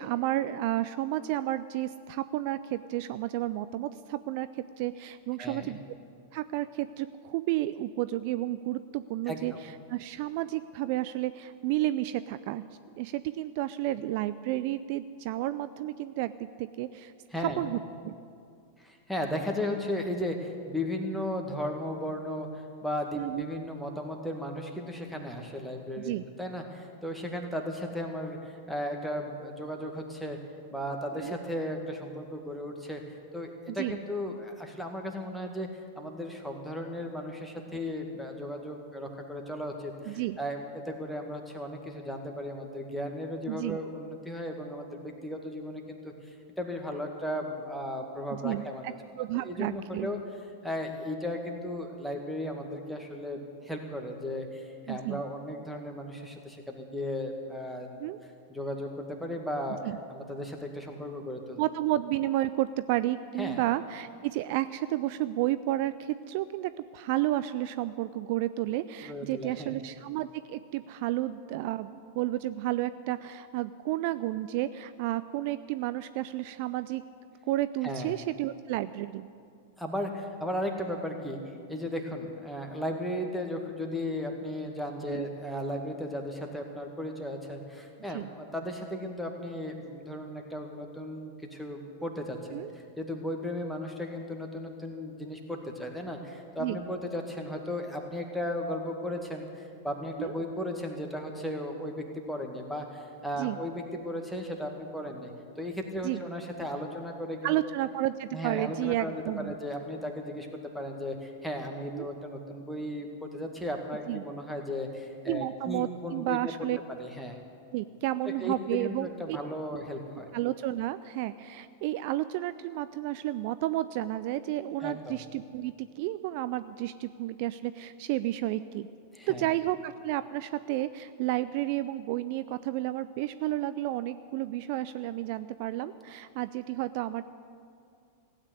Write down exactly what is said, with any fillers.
আমার আ সমাজে আমার যে স্থাপনার ক্ষেত্রে, সমাজে আমার মতামত স্থাপনার ক্ষেত্রে এবং সমাজে হ্যাঁ। বেঁচে থাকার ক্ষেত্রে খুবই উপযোগী এবং গুরুত্বপূর্ণ যে একদম। আ সামাজিকভাবে আসলে মিলেমিশে থাকা। সে সেটি কিন্তু আসলে লাইব্রেরিতে যাওয়ার মাধ্যমে কিন্তু একদিক থেকে হ্যাঁ। স্থাপন হচ্ছে। হ্যাঁ, দেখা যায় হচ্ছে এই যে বিভিন্ন ধর্ম, বর্ণ বা দি হুম, হুম। বিভিন্ন মতামতের মানুষ কিন্তু সেখানে আসে জি। লাইব্রেরিতে, তাই না? তো সেখানে তাদের সাথে আমার অ্যা একটা যোগাযোগ হচ্ছে বা তাদের হুম। সাথে একটা সম্পর্ক গড়ে উঠছে। তো এটা জি। কিন্তু আসলে আমার কাছে মনে হয় যে আমাদের সব ধরনের মানুষের সাথেই ব্যা যোগাযোগ রক্ষা করে চলা উচিত। জি। অ্যা এতে করে আমরা হচ্ছে অনেক কিছু জানতে পারি। আমাদের জ্ঞানেরও জি। যেভাবে উন্নতি হয় এবং আমাদের ব্যক্তিগত জীবনে কিন্তু এটা বেশ ভালো একটা আ প্রভাব জি, রাখে আমার কাছে একটা মনে হয়। তো প্রভাব এইজন্য রাখে। হলেও অ্যা এইটা কিন্তু লাইব্রেরি আমাদেরকে আসলে হেল্প করে যে হ্যাঁ, জি। আমরা অনেক ধরনের মানুষের সাথে সেখানে গিয়ে আ হুম। যোগাযোগ করতে পারি বা জি। আমরা তাদের সাথে একটা সম্পর্ক গড়ে তুলতে পারি। মতামত বিনিময় করতে পারি হ্যাঁ, কিংবা এই যে একসাথে বসে বই পড়ার ক্ষেত্রেও কিন্তু একটা ভালো আসলে সম্পর্ক গড়ে তোলে। গড়ে যেটি তোলে। হ্যাঁ, আসলে সামাজিক একটি ভালো দা বলব যে ভালো একটা আ গুণাগুণ যে আ কোনো একটি মানুষকে আসলে সামাজিক করে তুলছে হ্যাঁ। সেটি হচ্ছে লাইব্রেরি। আবার, আবার আরেকটা ব্যাপার কি? এই যে দেখুন অ্যা লাইব্রেরিতে যখ যদি আপনি যান যে হুম, অ্যা লাইব্রেরিতে যাদের সাথে আপনার পরিচয় আছে, হ্যাঁ? জি। তাদের সাথে কিন্তু আপনি ধরুন একটা নতুন কিছু পড়তে চাচ্ছেন। হুম, যেহেতু বইপ্রেমী মানুষরা কিন্তু নতুন, নতুন জিনিস পড়তে চায়, তাই না? তো জি। আপনি পড়তে চাচ্ছেন হয়তো আপনি একটা গল্প পড়েছেন বা আপনি একটা হুম, বই পড়েছেন যেটা হচ্ছে ওই ব্যক্তি পড়েনি বা আ জি, ওই ব্যক্তি পড়েছে সেটা আপনি পড়েননি। তো এই ক্ষেত্রে জি। হচ্ছে উনার সাথে আলোচনা করে কিন্তু আলোচনা করা যেতে হ্যাঁ, পারে। জি, আলোচনা করা যেতে একদম। পারে যে আপনি তাকে জিজ্ঞেস করতে পারেন যে, "হ্যাঁ, আমি তো হুম, একটা নতুন বই পড়তে যাচ্ছি। আপনার জি। কি মনে হয় যে কি অ্যা কি মতামত কোন কিংবা বইটা আসলে পড়তে পারি?" হ্যাঁ, জি, তো কেমন এই হবে ক্ষেত্রে কিন্তু এবং একটা এই ভালো হেল্প হয়। আলোচনা হ্যাঁ, এই আলোচনাটির মাধ্যমে আসলে মতামত জানা যায় যে উনার একদম। দৃষ্টিভঙ্গিটি কি এবং আমার দৃষ্টিভঙ্গিটি আসলে সে বিষয়ে কি। তো হ্যাঁ, যাই হোক আসলে আপনার সাথে লাইব্রেরি এবং বই নিয়ে কথা বলে আমার বেশ ভালো লাগলো। অনেকগুলো বিষয় আসলে আমি জানতে পারলাম। আর যেটি হয়তো আমার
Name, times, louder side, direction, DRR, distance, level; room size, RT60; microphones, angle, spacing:
voice 1, 0.0-5.8 6.3-12.6 13.0-16.3 16.6-17.1 17.4-17.8 18.0-18.1 23.1-23.4 26.0-26.2 31.1-31.4 33.7-34.0 40.1-40.4 43.5-43.8 48.4-50.1 54.9-55.2 58.0-58.2 59.8-60.0 61.6-77.0 77.5-79.3 85.1-85.3 88.1-88.3 92.5-92.7 96.6-96.8 100.2-100.3 103.4-103.6 106.0-106.2 107.4-109.5 111.9-112.1 114.1-114.2 115.3-116.8 117.7-119.4 120.3-128.9 129.3-137.2, right 15 dB, 50° right, 14 dB, 0.4 m, -31 dB
voice 2, 5.4-5.8 9.3-9.6 17.3-17.6 18.8-30.4 30.7-33.0 33.3-35.7 36.0-48.8 49.4-50.2 50.6-57.9 58.5-59.8 60.1-61.6 63.4-63.6 69.0-69.8 77.8-78.1 79.8-81.4 81.7-105.3 105.6-107.5 108.3-116.4 117.0-117.4 118.4-120.3 124.8-125.2 129.1-129.5, left 1 dB, ahead, 2 dB, 2.0 m, -36 dB
16.0 x 8.9 x 9.7 m, 2.4 s
figure-of-eight pair, 95°, 0 cm